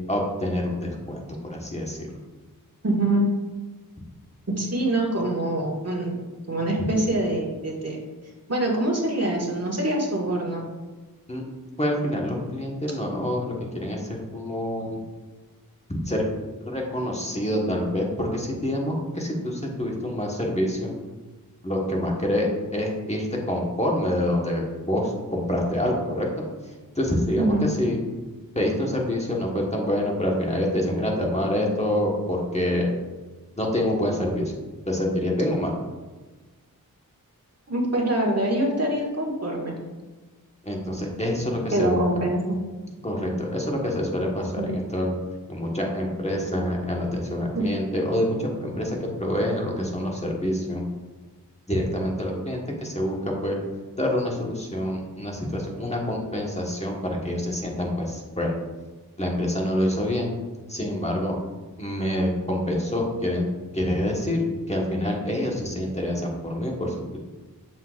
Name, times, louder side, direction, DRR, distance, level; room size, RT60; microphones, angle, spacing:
voice 1, 0.1-2.1 11.3-11.5 11.8-15.0 15.9-16.2 16.6-20.9 21.6-26.3 26.6-28.0 28.5-32.9 33.6-34.5 34.9-35.8 40.6-42.0 43.0-45.2 45.5-50.8 51.7-53.6 54.0-58.5 59.2-60.3 60.7-61.3 61.8-63.4 63.7-67.2, left 1 dB, 20° left, -1 dB, 1.3 m, -26 dB
voice 2, 2.8-3.2 4.6-6.2 6.5-8.0 8.5-10.6 27.4-27.6 37.7-39.7 41.7-42.6 44.5-44.8 47.5-47.6, right 1 dB, 45° right, -3 dB, 1.6 m, -24 dB
6.9 x 6.1 x 2.5 m, 1.3 s
wide cardioid pair, 60°, 35 cm